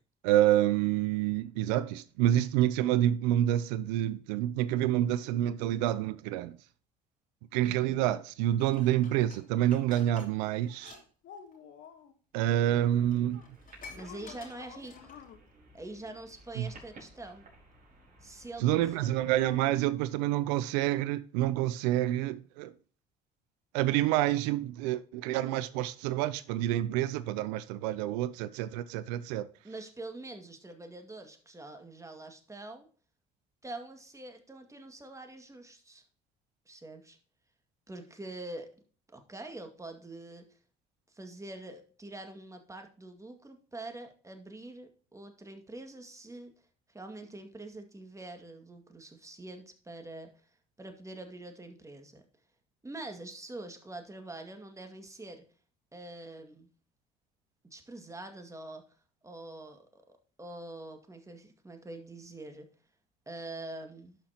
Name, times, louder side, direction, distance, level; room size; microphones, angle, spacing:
voice 1, 0.2-6.6 7.5-11.0 12.3-13.4 16.6-16.7 18.6-22.7 23.7-29.5, right 13 dB, 90° right, 0.5 m, -28 dB
Dishes pots and pans, 8.6-11.0 11.3-11.5 12.4-12.5 12.8-12.9 13.1-15.3 15.8-15.9, left 4 dB, 45° left, 3.4 m, -52 dB
dazed and confused voice, 10.8-12.1 13.9-15.4, left 7 dB, 65° left, 1.4 m, -50 dB
sound 1, 12.7-19.6, right 2 dB, 40° right, 4.6 m, -56 dB
voice 2, 13.9-15.2 15.7-17.5 18.2-19.1 29.6-32.9 33.6-36.0 36.7-37.2 37.9-38.7 39.1-40.5 41.1-50.3 50.8-52.2 52.8-55.4 55.9-56.7 57.6-58.8 59.2-62.7 63.3-64.2, right 2 dB, 15° right, 2.1 m, -45 dB
12.0 x 5.8 x 2.9 m
supercardioid pair, 75°, 21 cm